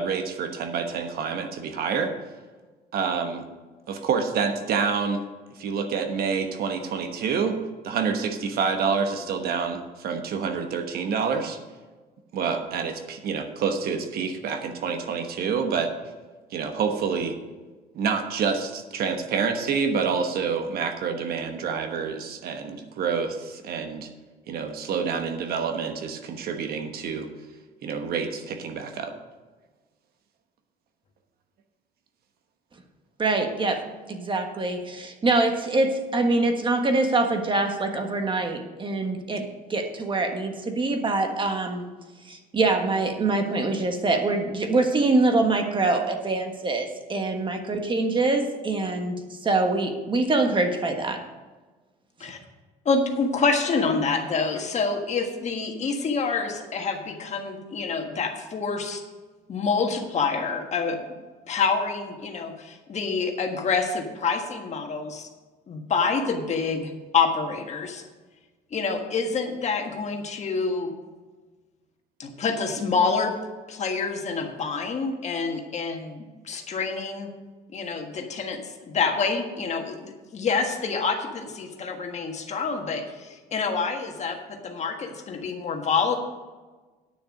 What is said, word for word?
rates for a ten by ten climate to be higher. Um, of course, that's down. If you look at May twenty twenty-two, the one hundred sixty-five dollars is still down from two hundred thirteen dollars. Well, at its, you know, close to its peak back in twenty twenty-two, but, you know, hopefully not just transparency, but also macro demand drivers and growth and, you know, slowdown in development is contributing to, you know, rates picking back up. Right. Yep. Exactly. No, it's, it's, I mean, it's not going to self-adjust like overnight and it get to where it needs to be, but, um, yeah, my, my point was just that we're we're seeing little micro advances and micro changes, and so we, we feel encouraged by that. Well, question on that though. So if the E C Rs have become, you know, that force multiplier of powering, you know, the aggressive pricing models by the big operators, you know, isn't that going to put the smaller players in a bind and and straining, you know, the tenants that way? You know, yes, the occupancy is going to remain strong, but N O I is up, but the market's going to be more volatile.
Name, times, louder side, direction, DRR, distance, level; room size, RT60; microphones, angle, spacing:
voice 1, 0.0-2.1 2.9-3.4 3.9-5.2 5.6-7.6 7.8-11.6 12.3-15.9 16.5-17.4 17.9-24.1 24.5-27.3 27.8-29.1, right 5 dB, 65° right, 6 dB, 1.2 m, -27 dB
voice 2, 33.2-33.8 34.1-39.4 39.7-41.9 42.2-51.2, right 2 dB, 30° right, 5 dB, 1.4 m, -24 dB
voice 3, 52.8-59.0 59.5-61.0 61.5-65.3 65.7-68.0 68.7-70.9 72.2-73.3 73.7-77.3 77.7-86.2, left 4 dB, 40° left, 3 dB, 1.6 m, -27 dB
9.7 x 6.8 x 6.4 m, 1.3 s
cardioid pair, 110°, 17 cm